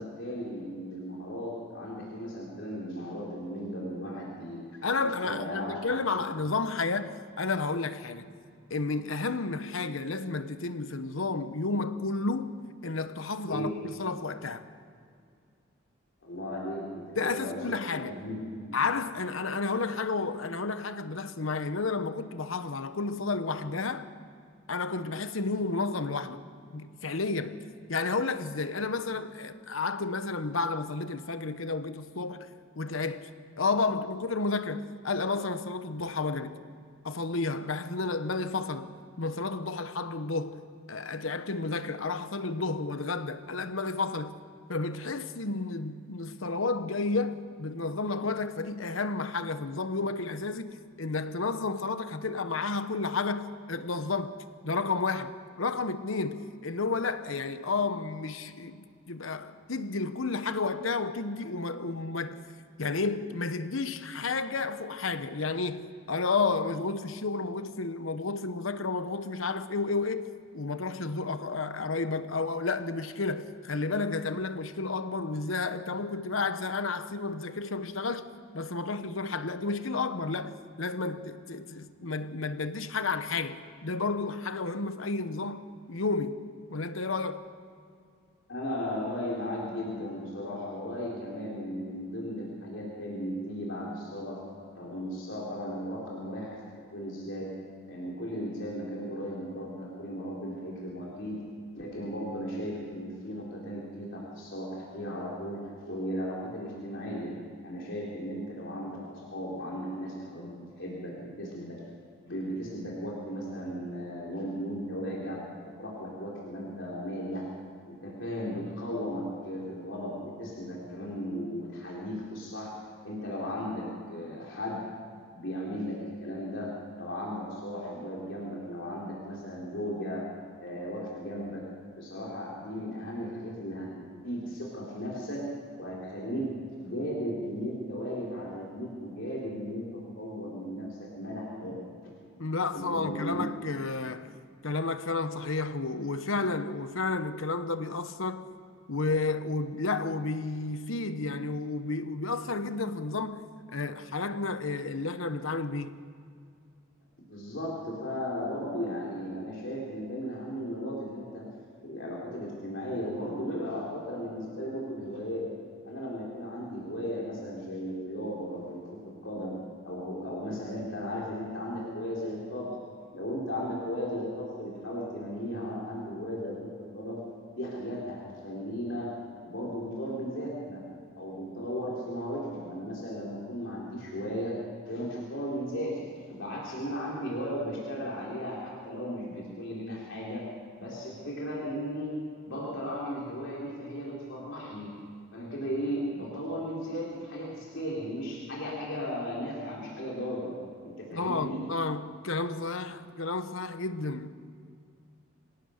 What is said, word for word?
تاني في المهارات عندك ايه مثلا تاني من المهارات اللي نقدر ان الواحد ي- انا انا يشتغل احنا عليها؟ بنتكلم على نظام حياه. انا هقول لك حاجه، من اهم حاجه لازم أن تتم في نظام يومك كله انك تحافظ على كل ايه؟ صلاه في وقتها. الله عليك، انت ده كده اساس سؤال كل حاجه. سؤال. عارف، انا انا انا هقول لك حاجه، انا هقول لك حاجه كانت بتحصل معايا، ان انا لما كنت بحافظ على كل صلاه لوحدها انا كنت بحس ان يومي منظم لوحده فعليا. يعني هقول لك ازاي. انا مثلا قعدت مثلا بعد ما صليت الفجر كده وجيت الصبح وتعبت، اه بقى من من كتر المذاكره، القى مثلا صلاه الضحى وجبت، اصليها بحيث ان انا دماغي فصل من صلاه الضحى لحد الظهر. آه، تعبت المذاكره اروح اصلي الظهر واتغدى الاقي دماغي فصلت. فبتحس ان إن الصلوات جايه بتنظم لك وقتك. فدي اهم حاجه في نظام يومك الاساسي، انك تنظم صلاتك هتلقى معاها كل حاجه اتنظمت. ده رقم واحد. رقم اتنين، ان هو لا يعني اه مش تبقى تدي لكل حاجه وقتها، وتدي وما, وما يعني ايه، ما تديش حاجه فوق حاجه. يعني ايه، انا اه مضغوط في الشغل ومضغوط في مضغوط في المذاكره ومضغوط في مش عارف ايه وايه وايه، وما تروحش تزور أق- قرايبك او او لا، دي مشكله. خلي بالك ده هتعمل لك مشكله اكبر. والزهق، انت ممكن تبقى قاعد زهقان على السرير ما بتذاكرش وما بتشتغلش بس ما تروحش تزور حد، لا دي مشكله اكبر. لا، لازم ت- ت- ت- ما ما تبديش حاجه عن حاجه. ده برضو حاجه مهمه في اي نظام يومي. ولا انت ايه رايك؟ انا رايي معاك جدا بصراحه، ورايي كمان ان من ضمن الحاجات تاني اللي بتيجي بعد الصلاه، رغم ان الصلاه طبعا هي رقم واحد في تطوير الذات، لان كل انسان ما كان قريب من ربنا كل ما ربنا هيكرمه اكيد. لكن برضه انا شايف ان في نقطه تاني بتيجي تحت الصلاه كتير على طول، وهي العلاقات الاجتماعيه. انا شايف ان انت لو عندك اصحاب وعندك ناس حواليك بتحبك بتسندك، ب- بتسندك وقت مثلا آه، وان- وانت واجع، بتفرح لك وقت ما انت ناجح، انت فاهم، بتقومك في الغلط، بتسندك كمان وبتحييك في الصح. انت لو عندك آه، حد بيعمل لك الكلام ده، لو عندك صاحب واقف جنبك، لو عندك مثلا زوجة آه، واقفة جنبك، بصراحة دي من أهم الحاجات اللي هتديك ثقة في نفسك، وهتخليك قادر إن أنت واقف على رجليك، وقادر إن أنت تطور من نفسك مدى حياتك. لا طبعا، وبرضه كلامك آه، كلامك فعلا صحيح، و- وفعلا وفعلا الكلام ده بيأثر، و- ولا وبيفيد يعني، وبي- وبيأثر جدا في نظام آه، حياتنا آه، اللي احنا بنتعامل بيه. بالظبط. فبرضه يعني انا شايف ان ده من اهم النقاط اللي انت، العلاقات الاجتماعيه. وبرضه غير العلاقات انا بالنسبه لي برضه الهوايات. انا لما يكون عندي هوايه مثلا زي الرياضه زي كره القدم، او او مثلا انت، انا عارف ان انت عندك هوايه زي الطبخ، لو انت عندك هوايه زي الطبخ بتحاول تنميها، وانا عندي هوايه زي كره القدم، دي حاجات هتخلينا برضه بنطور من ذاتنا او بنطور في مهارتنا. انا مثلا لما اكون ما عنديش هوايه كده مش هطور من ذاتي، بعكس ان انا عندي هوايه وبشتغل عليها حتى لو مش بيدخل لي منها حاجه، بس الفكره اني بقدر اعمل الهوايه دي فهي بتفرحني، فانا كده ايه بطور من ذاتي في حاجه تستاهل، مش حاجه حاجه نافعه مش حاجه ضاره. انت طبعا فاهمني؟ طبعا، كلام صحيح، كلام صحيح جدا.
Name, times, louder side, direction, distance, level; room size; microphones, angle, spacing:
voice 1, 0.0-4.8 5.2-5.8 6.1-6.2 13.5-13.7 16.2-18.7 88.5-94.4 94.7-96.6 96.9-97.5 97.9-101.4 101.7-105.6 105.9-107.3 107.6-111.8 112.2-115.4 115.8-117.4 117.9-122.7 123.0-124.8 125.3-126.7 127.0-130.2 130.6-131.6 132.0-135.5 135.8-136.5 136.8-141.8 142.7-143.5 157.3-161.4 161.8-165.5 165.8-169.0 169.2-169.5 169.8-172.7 173.1-177.2 177.5-179.1 179.4-180.8 181.1-184.6 184.8-190.4 190.8-192.1 192.4-194.9 195.3-200.6 200.8-201.6, equal, 65° left, 4.0 m, -36 dB
voice 2, 4.8-8.3 8.7-14.7 17.1-18.1 18.7-24.1 24.7-26.4 26.7-27.6 27.9-32.5 32.8-33.3 33.6-36.6 37.0-44.3 44.7-54.4 54.6-62.4 62.8-78.3 78.5-86.4 86.7-87.4 142.4-144.3 144.6-148.5 148.9-153.5 153.7-156.0 201.1-204.3, left 3 dB, 80° left, 1.0 m, -31 dB
25.5 x 17.5 x 6.5 m
head